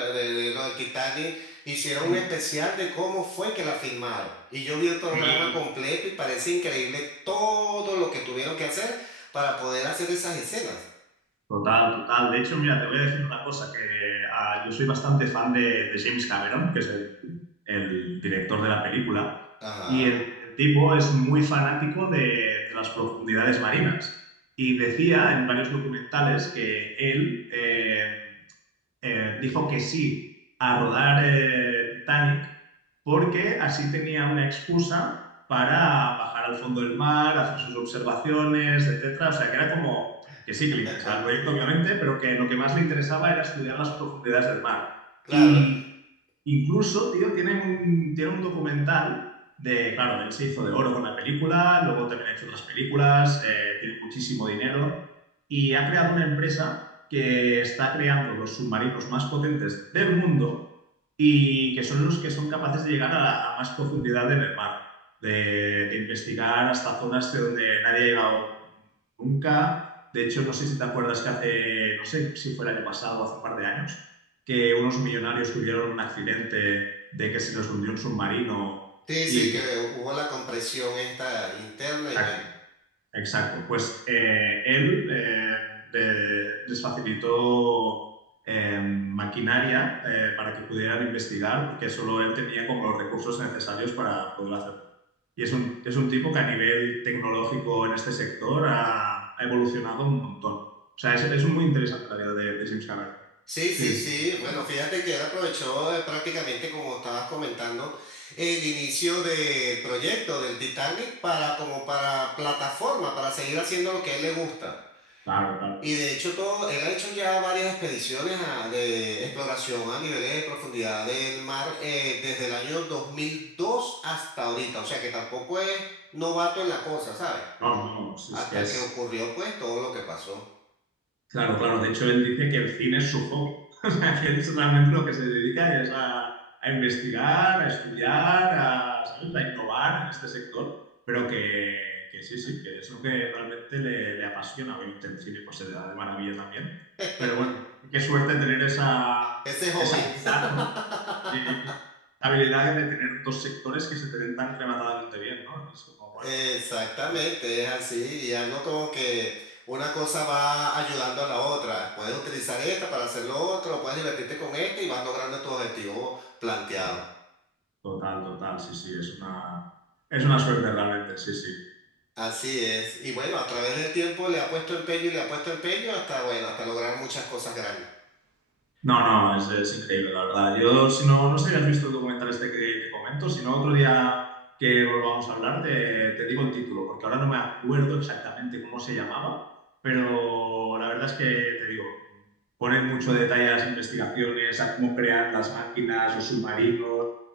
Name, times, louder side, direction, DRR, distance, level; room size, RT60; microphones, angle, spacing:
voice 1, 0.0-10.8 19.6-20.1 40.3-40.4 40.9-41.0 45.2-45.6 79.1-82.4 103.5-114.7 115.2-115.3 115.8-125.8 126.1-127.4 128.3-130.4 147.0-147.1 149.4-150.0 151.2-151.3 156.1-167.0 172.2-177.8, equal, ahead, -7 dB, 0.5 m, -29 dB
voice 2, 5.1-5.5 11.5-17.4 17.7-19.3 19.9-24.1 24.6-28.1 29.0-30.2 30.6-32.4 33.1-35.1 35.5-40.1 40.5-44.8 45.3-45.8 46.5-49.2 49.6-55.0 55.5-56.8 57.1-60.6 61.2-64.8 65.2-68.5 69.2-69.8 70.1-73.9 74.5-76.8 77.1-78.8 79.3-79.6 82.1-82.3 83.1-85.6 85.9-88.0 88.5-94.7 95.4-100.6 101.0-103.1 103.8-104.1 115.3-115.8 127.6-128.8 131.3-133.5 133.8-136.3 136.6-140.7 141.1-146.7 147.2-147.6 147.9-149.4 149.8-150.6 151.3-151.6 152.2-155.7 156.0-156.3 166.8-166.9 167.8-169.6 170.1-171.6 178.8-184.2 184.6-189.4 189.8-191.9 192.6-197.0, right 3 dB, 90° right, 3 dB, 0.4 m, -25 dB
2.4 x 2.3 x 2.3 m, 0.77 s
head